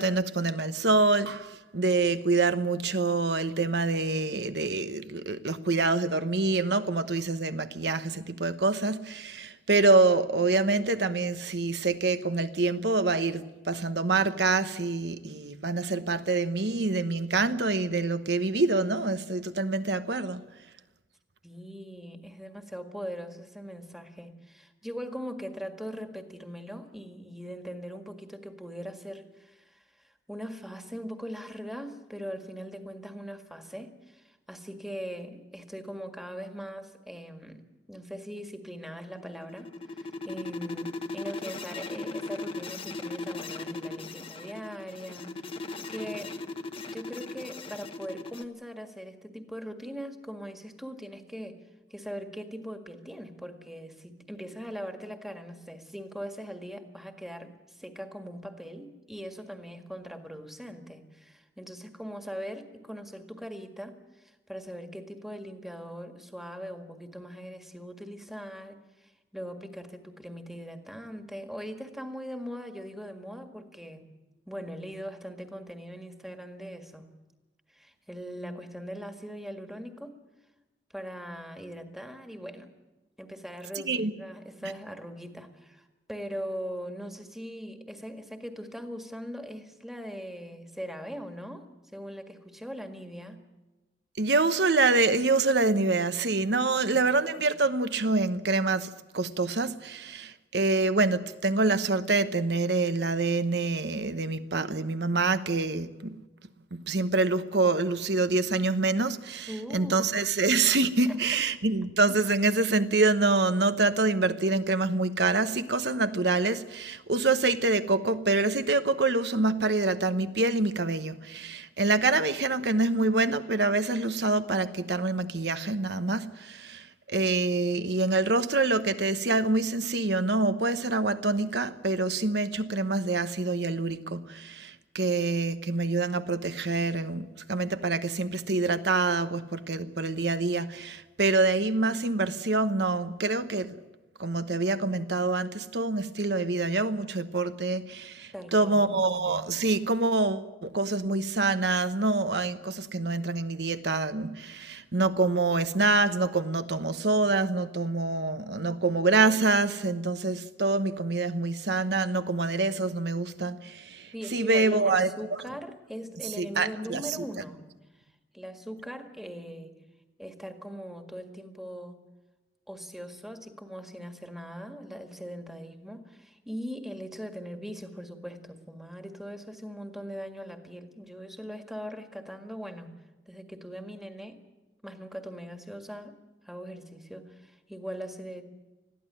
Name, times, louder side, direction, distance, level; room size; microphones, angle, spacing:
voice 1, 0.0-20.5 83.8-84.1 94.2-106.2 106.7-143.8 144.2-165.1 166.2-167.0, right 3 dB, 70° right, 1.1 m, -26 dB
voice 2, 21.4-45.6 45.9-46.3 46.9-51.6 51.9-74.1 74.5-77.1 77.7-80.1 80.9-82.7 83.2-91.7 91.9-93.4 96.7-97.1 109.5-110.4 111.1-111.4 148.3-148.9 164.1-167.7 168.0-168.1 168.3-169.8 170.2-172.0 172.7-182.9 183.3-184.4 184.8-186.1 186.5-188.4, equal, ahead, 1.8 m, -41 dB
sound 1, 39.0-48.4, left 3 dB, 30° left, 1.0 m, -37 dB
21.0 x 15.0 x 10.0 m
head